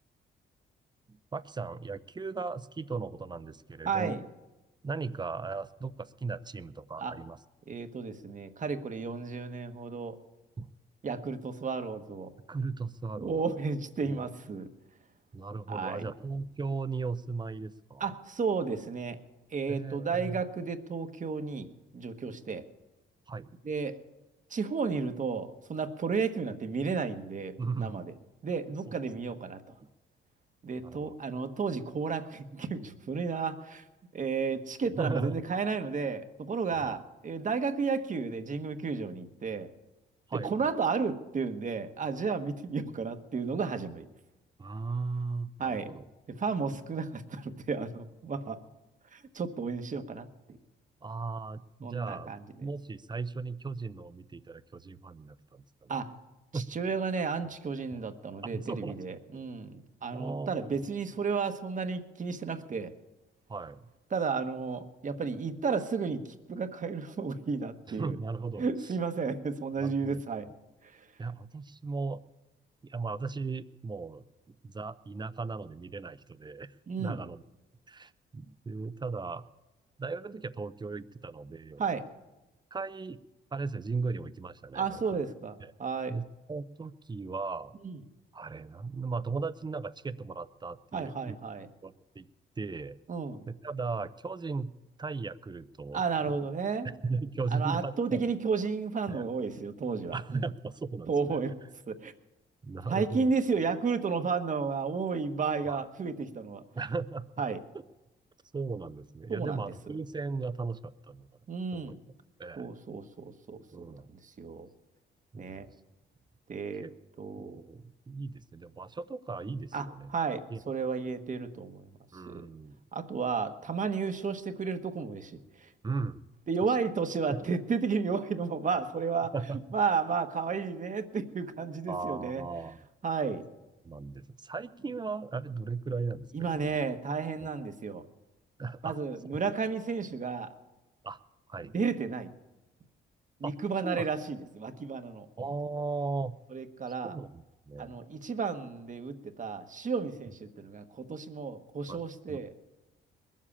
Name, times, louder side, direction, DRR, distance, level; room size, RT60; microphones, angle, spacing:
voice 1, 1.1-4.2 4.8-7.4 10.6-10.7 12.5-13.3 14.0-14.3 15.3-18.0 19.7-20.4 23.3-23.5 27.6-28.1 28.9-29.0 30.8-31.1 35.0-35.4 36.7-37.0 40.3-40.5 44.6-46.0 51.0-52.3 52.6-55.9 56.5-56.7 57.9-58.1 58.5-59.0 60.1-60.6 63.5-63.9 68.0-68.6 69.8-70.2 71.2-72.2 72.8-74.2 74.6-77.4 77.9-79.4 80.0-81.8 82.7-83.2 83.5-85.0 85.6-85.7 86.1-87.7 88.3-91.3 91.8-92.3 92.6-93.0 93.5-94.7 95.0-96.0 97.0-98.3 99.1-99.2 100.1-101.4 102.6-103.3 105.7-105.8 106.8-107.3 108.5-111.3 111.7-111.9 112.4-112.7 113.7-114.1 115.3-115.7 116.8-116.9 117.4-120.1 120.5-120.6 122.1-122.8 125.8-126.3 129.3-129.6 131.9-132.8 133.8-136.7 137.4-137.5 138.6-138.9 141.0-141.2 141.5-141.7 143.4-143.5 143.8-144.0 145.4-146.3 147.0-147.3 147.7-147.9 151.9-152.0 152.3-152.4, right 4 dB, 20° right, 14 dB, 0.6 m, -37 dB
voice 2, 3.8-4.2 7.0-7.2 7.7-10.2 11.0-12.3 13.2-14.7 15.7-16.1 18.0-19.2 19.5-22.7 23.6-24.0 24.5-28.1 28.4-29.8 30.6-33.9 34.1-39.7 40.3-44.1 45.6-46.0 46.3-48.6 49.0-50.6 51.8-52.7 55.9-56.1 56.5-62.9 64.1-68.2 68.6-70.5 70.8-71.2 76.9-77.2 81.8-82.1 84.7-86.2 87.8-88.0 90.9-91.7 93.1-93.4 95.9-96.9 97.5-100.5 101.1-101.6 101.9-102.1 102.9-106.6 107.4-107.6 109.3-109.7 111.5-112.0 112.6-114.7 115.4-115.7 116.5-116.9 117.2-117.6 119.7-122.5 122.9-125.7 126.5-129.3 129.7-132.4 133.0-133.4 136.3-138.0 138.8-140.5 141.7-142.3 143.4-145.3 146.5-147.2 147.8-152.5, right 5 dB, 40° right, 8 dB, 1.2 m, -33 dB
20.5 x 7.5 x 8.6 m, 1.0 s
cardioid pair, 90°, 20 cm